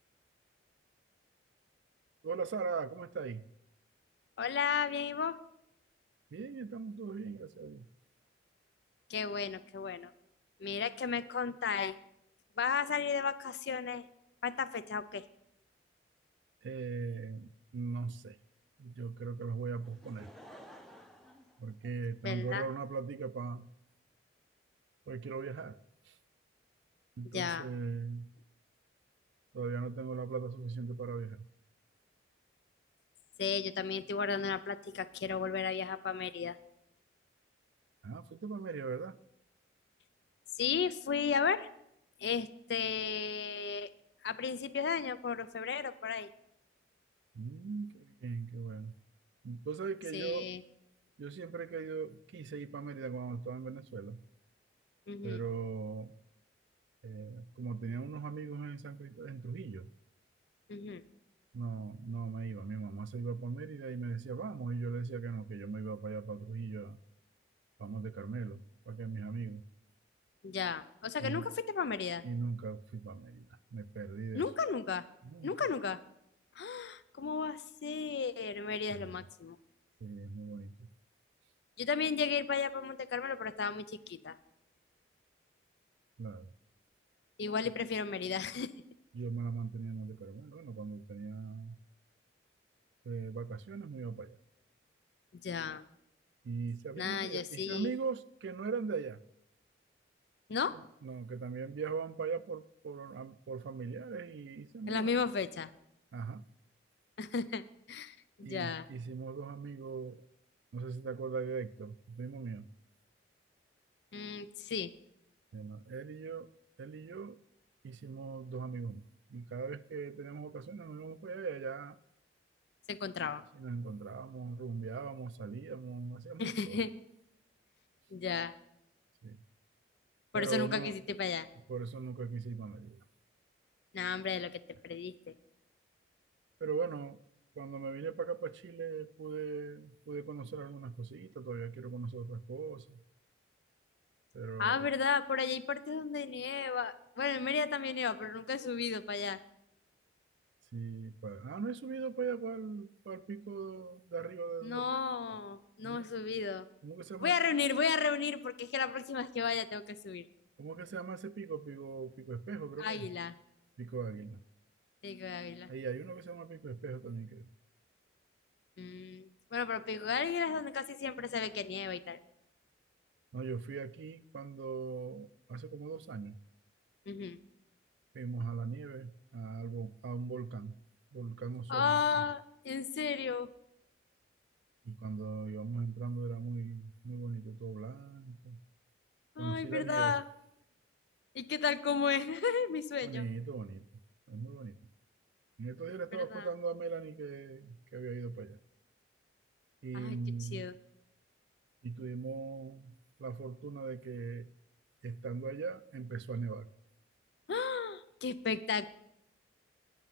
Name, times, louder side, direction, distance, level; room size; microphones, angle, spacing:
voice 1, 2.2-3.5 6.3-7.9 16.6-18.4 18.8-20.3 21.6-23.7 25.1-25.8 26.1-26.2 27.2-28.3 29.5-31.5 38.0-39.2 47.3-49.0 49.4-50.5 51.2-54.2 55.2-56.1 57.0-59.9 61.5-67.0 67.8-68.6 68.9-69.6 71.2-71.5 72.2-74.4 75.2-75.5 80.0-80.9 86.2-86.5 89.1-91.8 93.0-94.4 96.4-99.2 100.7-105.2 106.1-106.4 108.4-110.3 110.7-112.7 115.5-116.5 116.8-117.4 117.8-119.0 119.3-122.0 123.5-126.8 129.2-129.4 130.3-130.9 131.7-133.0 136.6-137.2 137.6-143.0 144.3-144.9 150.7-154.9 155.8-156.1 156.8-157.3 160.6-163.1 163.8-164.4 165.7-167.5 173.3-176.4 178.1-180.8 181.1-182.2 184.8-188.6 189.4-190.2 193.0-193.9 194.3-194.8 195.6-198.6 199.8-200.7 201.8-204.5 205.0-206.7, right 5 dB, 75° right, 0.4 m, -40 dB
voice 2, 4.4-5.4 9.1-10.1 10.6-11.9 12.6-14.1 14.4-15.2 22.2-22.6 27.3-27.7 33.4-36.6 40.6-41.7 42.2-43.9 44.2-46.3 50.1-50.6 55.1-55.4 60.7-61.0 70.4-72.2 74.3-75.0 75.4-76.0 76.6-79.6 81.8-84.3 87.4-88.7 95.4-95.8 97.0-97.9 100.5-100.7 104.9-105.7 107.2-107.6 107.9-108.8 114.1-114.9 122.9-123.4 126.4-126.9 128.1-128.5 130.3-131.5 133.9-135.3 144.6-149.4 154.6-156.7 157.2-160.2 162.8-163.3 165.0-165.7 168.8-172.2 177.1-177.4 181.7-183.5 189.4-190.2 191.3-193.2 196.1-196.4 199.9-200.2 200.5-200.7 207.5-208.9, left 6 dB, 65° left, 0.4 m, -34 dB
Laughter / Crowd, 19.8-22.5 23.2-23.3, equal, ahead, 0.5 m, -54 dB
9.3 x 5.9 x 5.6 m
head